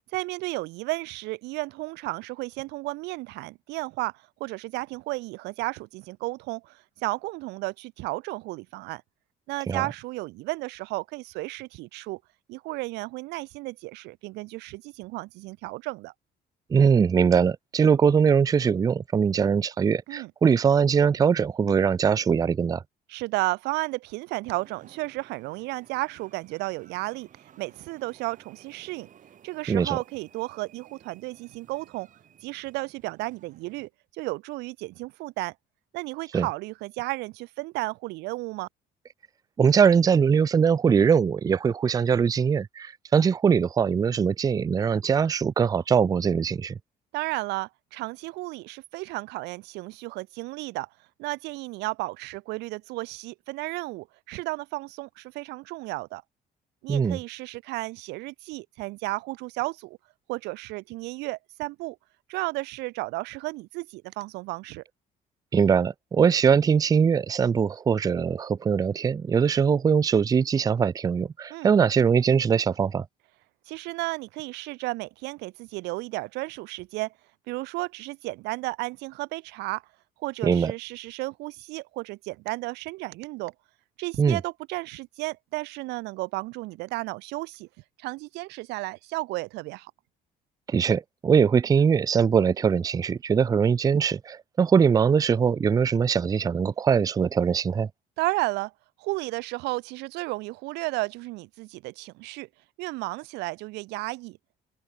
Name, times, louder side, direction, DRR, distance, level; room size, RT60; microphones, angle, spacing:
voice 1, 0.1-4.1 4.4-9.0 9.5-12.2 12.5-16.1 20.1-20.3 23.1-29.1 29.4-32.1 32.4-35.5 35.9-38.7 47.1-50.9 51.2-56.2 56.8-60.0 60.3-62.0 62.3-64.8 71.5-71.7 73.7-77.1 77.5-79.8 80.2-83.5 84.0-87.7 88.0-89.9 98.2-98.7 99.0-102.5 102.8-104.4, right 22 dB, 90° right, 0.5 m, -33 dB
voice 2, 16.7-22.8 29.7-30.0 36.3-36.5 39.6-46.8 56.9-57.2 65.5-73.1 80.4-80.7 84.2-84.4 90.7-97.9, right 6 dB, 20° right, 0.4 m, -22 dB
sound 1, 24.4-33.9, right 9 dB, 50° right, 5.5 m, -56 dB
open air
cardioid pair, 110°, 17 cm